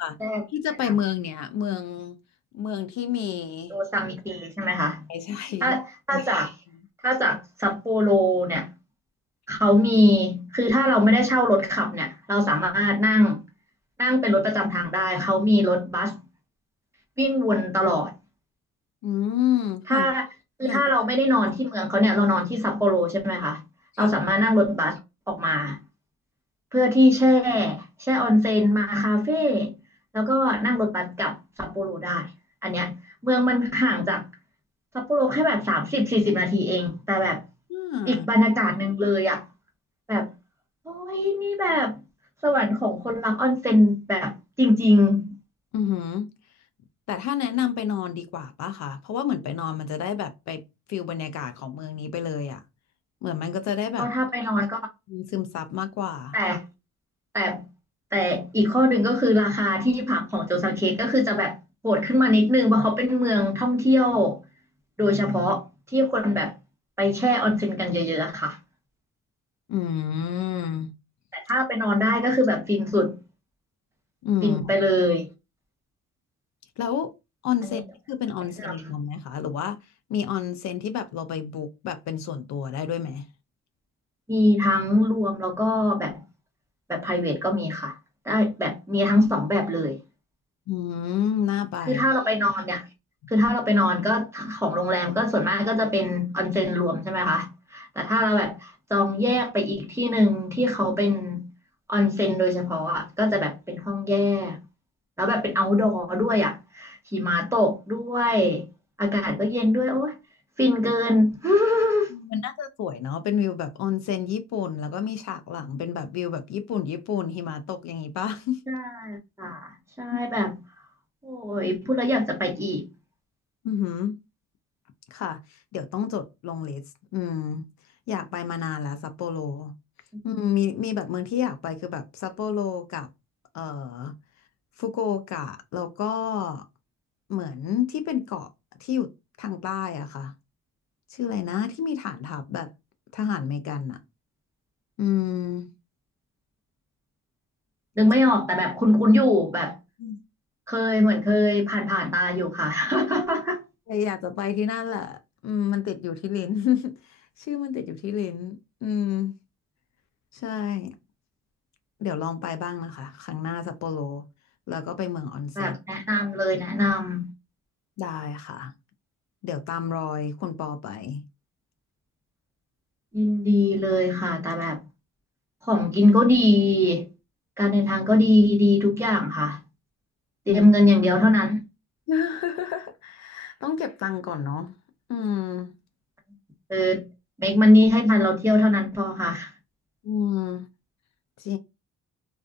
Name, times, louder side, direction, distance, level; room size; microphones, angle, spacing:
voice 1, 0.5-2.2 2.5-3.7 5.1-5.8 6.1-6.5 19.0-20.1 20.6-20.8 24.0-24.2 37.7-38.3 45.7-46.3 47.1-50.6 50.9-52.6 53.2-54.1 55.1-56.4 69.7-70.9 74.2-74.7 76.8-77.1 77.4-77.8 78.1-79.8 80.1-83.2 90.7-92.1 112.1-118.6 123.6-124.1 125.1-126.8 127.1-127.6 128.1-129.7 130.2-133.1 133.5-134.1 134.8-136.6 137.3-138.5 138.8-139.1 139.4-140.3 141.1-142.7 143.1-144.0 145.0-145.7 150.0-150.2 153.9-159.3 160.3-160.9 162.0-164.2 164.7-165.8 168.0-168.7 169.4-171.2 180.5-180.7 182.1-184.7 185.1-185.7 190.0-190.7 191.4-191.6, left 9 dB, 65° left, 0.4 m, -29 dB
voice 2, 3.7-5.0 5.6-6.5 7.0-8.7 9.5-13.4 14.0-16.2 17.2-18.1 19.9-20.3 20.6-23.6 24.0-25.0 25.3-25.8 26.7-29.7 30.1-32.3 32.6-32.9 33.2-34.2 34.9-37.4 38.1-39.4 40.1-40.3 40.9-42.0 42.4-45.3 54.0-54.8 56.3-56.6 57.3-57.6 58.1-61.5 61.8-64.4 65.0-65.6 65.9-66.5 67.0-68.6 71.3-73.2 74.4-75.3 77.6-77.8 78.6-78.7 84.3-86.1 86.9-88.0 88.3-90.0 91.9-92.8 93.3-101.4 101.9-104.6 105.2-108.6 109.0-110.1 110.6-112.1 118.7-119.6 120.0-120.5 121.2-122.8 148.0-149.7 150.7-153.6 165.6-167.3 173.1-174.8 175.7-177.1 177.6-179.6 180.5-181.6 186.7-187.0 187.4-189.5, left 1 dB, 10° right, 0.9 m, -22 dB
2.4 x 2.4 x 2.4 m
cardioid pair, 90°, 30 cm